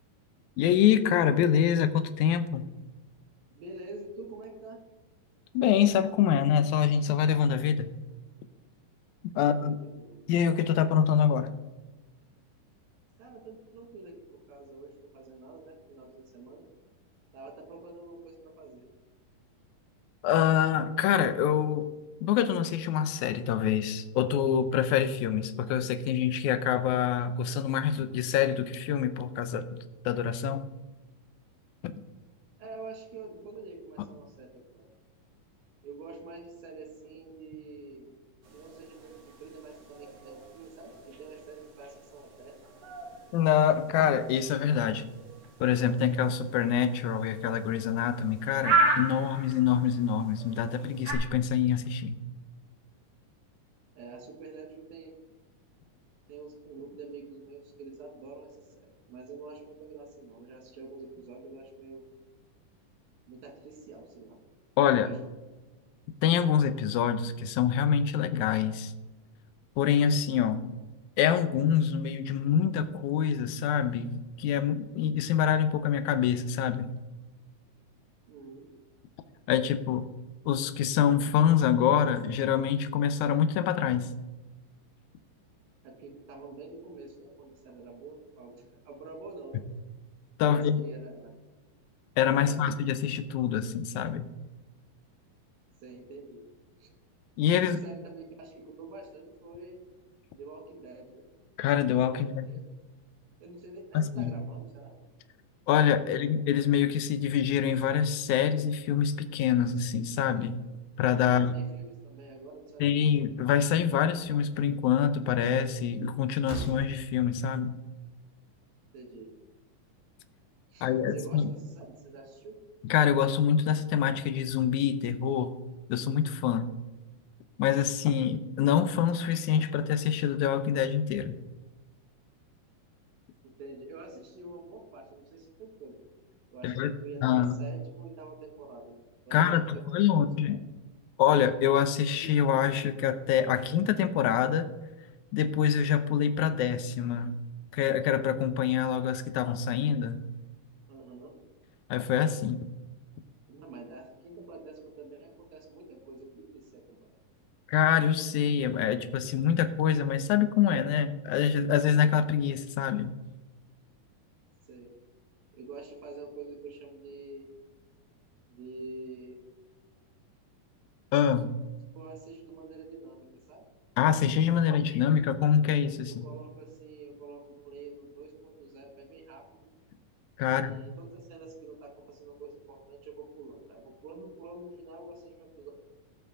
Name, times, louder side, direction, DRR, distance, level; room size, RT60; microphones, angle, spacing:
voice 1, 0.6-2.7 5.5-7.9 9.4-9.8 10.3-11.6 20.2-21.9 22.2-29.8 30.1-30.7 31.8-31.9 43.3-45.0 45.6-52.2 64.8-65.1 66.2-68.9 69.8-70.6 71.2-76.9 79.5-80.0 80.5-84.1 90.4-90.8 92.2-94.3 97.4-97.8 101.6-102.5 103.9-104.3 105.7-110.6 111.0-111.6 112.8-117.8 120.8-121.5 122.8-125.5 125.9-126.7 127.6-131.4 136.6-136.9 137.2-137.5 139.3-140.6 141.2-144.7 145.3-147.4 147.7-150.2 151.9-152.7 157.7-163.1 171.1-171.5 174.0-176.3 180.4-180.8, left 8 dB, 80° left, 11 dB, 1.8 m, -26 dB
voice 2, 3.5-4.8 9.3-10.1 13.2-14.2 14.5-16.7 17.3-18.9 32.6-34.9 35.8-38.1 38.5-42.6 54.0-55.1 56.3-58.5 58.8-62.0 63.3-64.4 64.9-65.2 78.3-78.7 85.8-88.6 88.8-89.6 90.4-91.3 92.4-92.6 95.8-96.4 96.8-96.9 97.6-99.8 100.3-101.3 102.1-102.6 103.4-104.9 106.0-106.3 111.2-113.0 118.9-119.3 120.7-122.5 133.6-136.0 136.5-136.8 137.0-139.0 139.3-140.6 150.9-151.3 153.5-157.1 164.7-164.9 165.6-167.4 168.5-169.4 171.9-173.6 176.1-179.7 180.4-185.7, right 3 dB, 85° right, 3 dB, 3.6 m, -46 dB
sound 1, 38.4-51.1, right 3 dB, 55° right, 2.5 m, -35 dB
Slam, 114.1-114.4 115.9-116.0 116.4-117.0, right 3 dB, 30° right, 2.2 m, -39 dB
17.0 x 5.9 x 3.6 m, 1.1 s
omnidirectional pair, 4.0 m